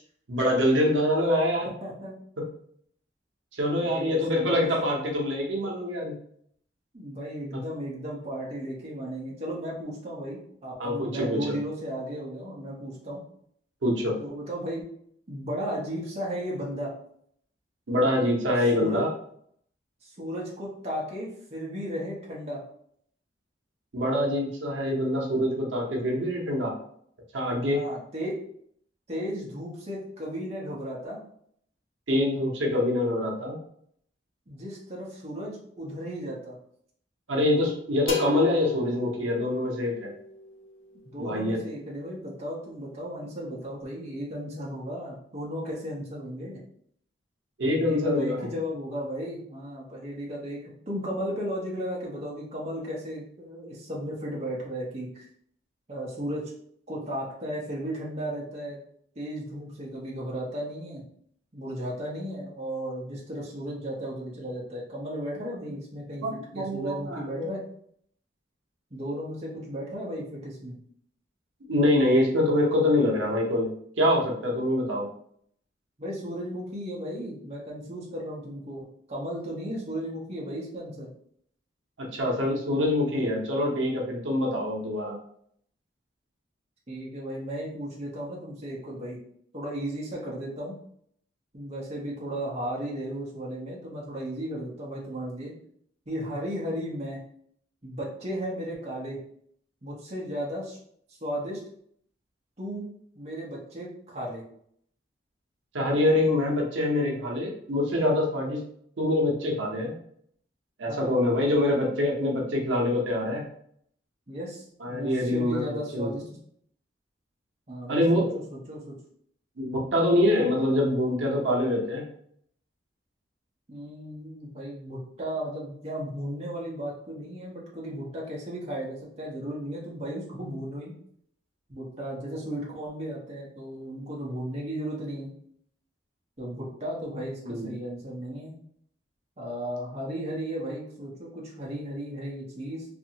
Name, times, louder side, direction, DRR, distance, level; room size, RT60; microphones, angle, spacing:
voice 1, 0.3-1.7 2.4-2.5 3.5-6.2 10.8-11.6 13.8-14.2 17.9-19.1 23.9-26.7 27.3-27.8 32.1-33.6 37.3-40.1 41.2-41.6 47.6-48.5 66.2-67.5 71.7-73.7 74.0-75.0 82.0-85.2 105.7-108.6 109.0-110.0 110.8-113.4 114.8-116.1 117.9-118.4 119.6-122.0 137.4-137.7, left 1 dB, 85° right, -1 dB, 0.7 m, -25 dB
voice 2, 1.8-2.1 3.8-4.7 6.9-13.2 14.2-14.8 15.3-16.9 18.7-19.0 20.0-22.6 27.7-28.3 29.1-31.2 34.5-36.6 41.0-46.6 47.6-55.3 55.9-56.5 56.9-58.8 59.2-61.0 61.5-66.2 66.5-67.6 68.9-70.8 76.0-81.1 86.9-89.2 89.5-90.8 91.5-95.5 96.1-97.2 97.8-99.2 99.8-100.8 101.2-101.6 102.6-102.9 103.2-104.4 110.9-111.3 114.3-116.2 117.7-118.9 123.7-130.9 131.7-135.3 136.4-138.6 139.4-142.9, equal, 35° right, -4 dB, 0.7 m, -35 dB
sound 1, 38.1-41.7, left 2 dB, 90° left, 0.6 m, -39 dB
2.6 x 2.5 x 2.8 m, 0.65 s
head